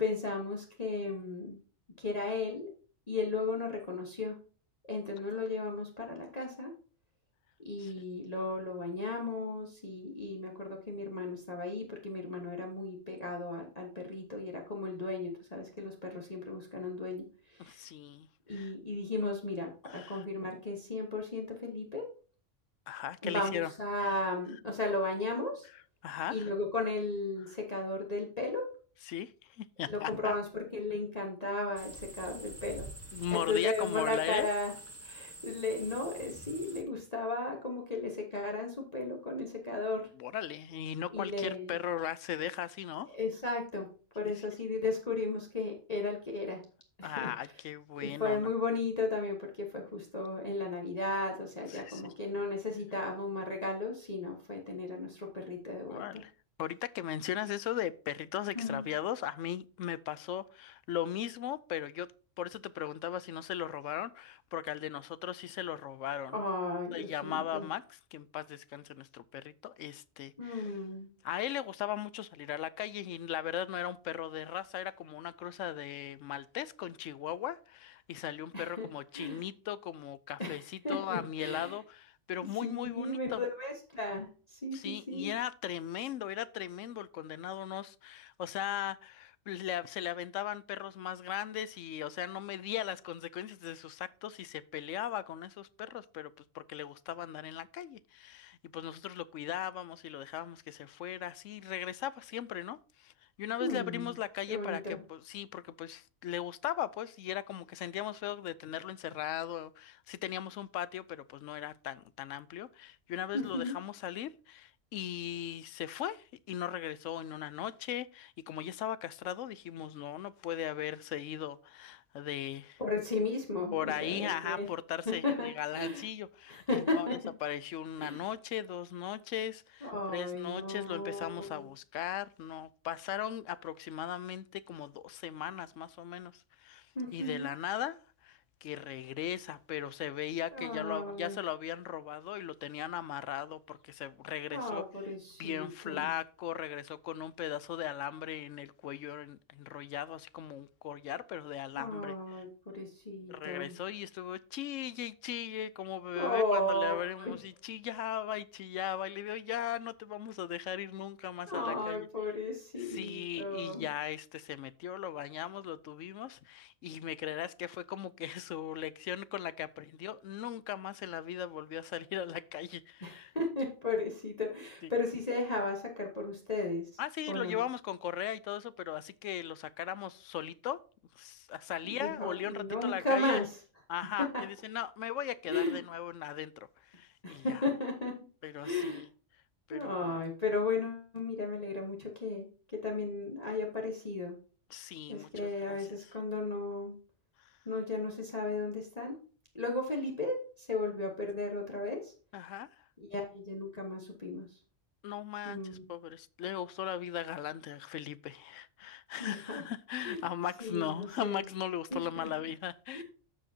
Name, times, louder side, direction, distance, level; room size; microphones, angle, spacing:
voice 1, 0.0-1.6 2.0-2.7 3.1-4.4 4.9-6.7 7.6-17.8 18.5-22.1 23.2-25.7 26.3-28.7 29.9-32.9 33.3-34.7 35.0-40.1 41.1-41.8 43.1-43.9 44.1-46.6 47.0-47.3 48.0-56.2 58.5-58.9 66.3-67.7 70.4-71.1 78.5-78.9 79.1-79.4 80.4-81.8 82.6-85.3 103.6-104.1 104.5-105.0 113.3-113.8 122.8-124.7 125.0-126.0 126.5-127.1 128.0-128.2 129.8-131.7 136.9-137.5 140.5-141.4 144.5-146.1 151.7-153.8 156.1-157.4 161.5-163.9 173.0-176.9 177.3-177.6 181.8-183.5 184.3-184.4 185.5-185.8 187.2-188.1 188.6-189.1 189.7-192.5 192.8-194.4 195.1-197.0 197.6-199.2 199.5-202.1 203.0-204.5 205.4-205.8 209.2-209.6 210.0-210.3 210.6-211.4 211.9-212.3 212.9-213.0, left 3 dB, 30° left, 1.4 m, -35 dB
voice 2, 17.6-18.7 19.8-20.2 22.9-23.7 24.0-24.2 26.0-26.5 29.0-29.3 29.6-30.3 33.1-34.5 40.2-43.1 44.2-44.6 47.0-48.5 51.7-52.1 55.9-56.3 56.6-62.1 62.4-66.3 66.9-70.7 71.2-83.4 84.7-103.1 103.4-122.8 123.7-127.1 127.4-136.9 137.1-144.8 145.4-152.2 153.3-162.1 162.8-173.3 174.8-174.9 177.0-180.8 181.2-183.5 183.9-187.6 188.4-189.1 189.7-190.1 194.7-195.8 202.3-202.7 205.0-213.0, left 11 dB, 80° left, 0.9 m, -38 dB
sound 1, 31.8-36.8, right 1 dB, 15° right, 0.9 m, -47 dB
14.5 x 5.0 x 2.7 m
omnidirectional pair, 1.3 m